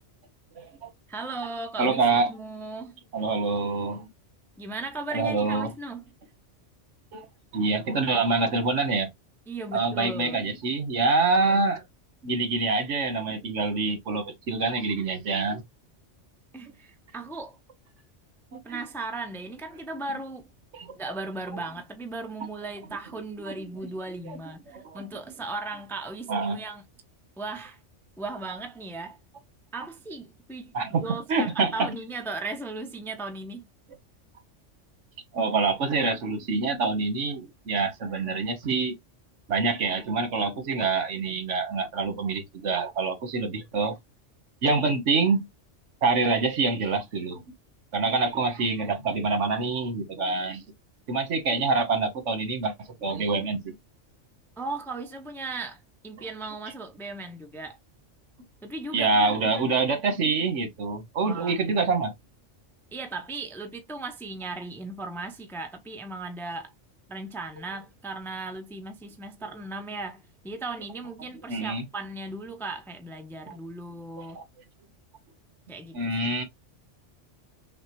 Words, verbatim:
Halo Kak Halo Kak, Wisnu. halo halo, Gimana halo kabarnya nih Kak halo. Wisnu? Iya, kita udah lama nggak teleponan ya. Iya Eh, Baik-baik betul. aja sih. Ya, gini-gini aja ya namanya tinggal di pulau kecil kan ya gini-gini aja. Aku penasaran deh. Ini kan kita baru nggak baru-baru banget, tapi baru memulai tahun dua ribu dua puluh lima. Untuk seorang Kak Wisnu Ah, yang wah, wah banget nih ya. Apa sih pi- goals Kakak tahun ini atau resolusinya tahun ini? oh, kalau aku sih resolusinya tahun ini ya sebenarnya sih banyak ya. Cuman kalau aku sih nggak ini nggak nggak terlalu pemilih juga. Kalau aku sih lebih ke yang penting karir aja sih yang jelas dulu. Karena kan aku masih ngedaftar di mana-mana nih gitu kan. Cuma sih kayaknya harapan aku tahun ini masuk ke B U M N sih. Oh, Kak Wisnu punya impian mau masuk B U M N juga. Lutfi juga Ya tuh. udah udah udah tes sih gitu. Oh Oh, ikut juga sama. iya, tapi Lutfi tuh masih nyari informasi, Kak. Tapi emang ada rencana karena Lutfi masih semester enam ya. Jadi tahun ini mungkin Hmm, persiapannya dulu, Kak. Kayak belajar dulu. Kayak gitu sih. hmm.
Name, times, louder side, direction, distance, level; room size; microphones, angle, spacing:
voice 1, 0.6-0.9 1.8-2.3 3.1-4.1 5.1-5.7 7.1-7.3 7.5-9.1 9.7-11.8 12.2-15.6 18.5-18.8 20.7-21.0 24.2-24.4 24.7-25.1 26.3-26.6 30.7-31.9 35.3-38.9 39.5-44.0 44.6-45.5 46.0-47.4 47.9-50.6 51.1-53.7 58.9-62.1 71.5-71.8 73.5-73.6 74.2-74.4 75.9-76.4, right 3 dB, 75° right, 1.4 m, -26 dB
voice 2, 1.1-2.0 2.3-3.0 4.6-6.1 9.5-10.4 16.5-17.6 18.6-20.5 20.9-26.8 27.4-27.8 28.2-29.2 29.7-33.7 54.6-57.8 58.6-59.4 61.2-61.6 62.9-66.7 67.1-74.4 75.7-76.2, right 3 dB, 5° left, 0.5 m, -37 dB
6.0 x 2.2 x 2.9 m
omnidirectional pair, 1.2 m